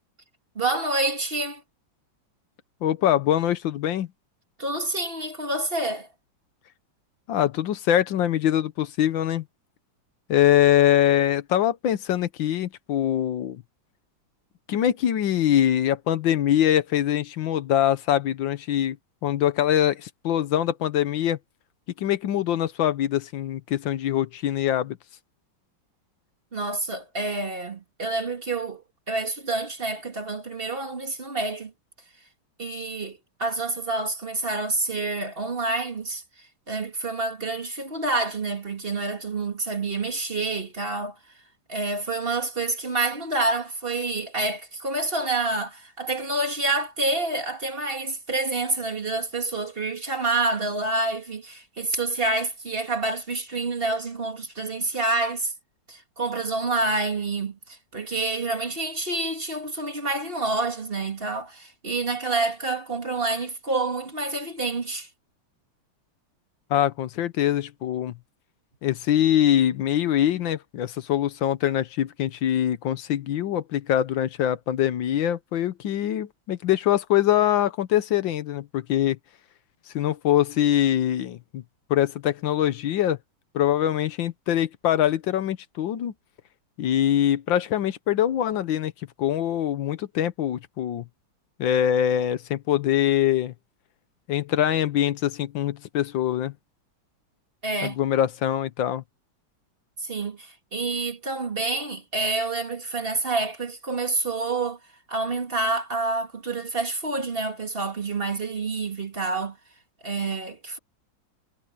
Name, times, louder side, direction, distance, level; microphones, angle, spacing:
voice 1, 0.6-1.6 4.6-6.1 26.5-28.8 29.1-31.7 32.6-41.2 41.7-55.5 55.9-65.1 97.6-98.0 100.0-104.8 105.1-109.6 110.0-110.8, right 3 dB, 30° right, 2.2 m, -28 dB
voice 2, 2.8-4.1 7.3-9.4 10.3-13.6 14.7-19.0 19.2-21.4 22.0-25.0 66.7-68.1 68.8-79.2 79.9-81.6 81.9-83.2 83.5-86.1 86.8-88.9 89.2-91.0 91.6-93.5 94.3-96.5 97.8-99.0, left 11 dB, 75° left, 1.6 m, -23 dB
omnidirectional pair, 2.1 m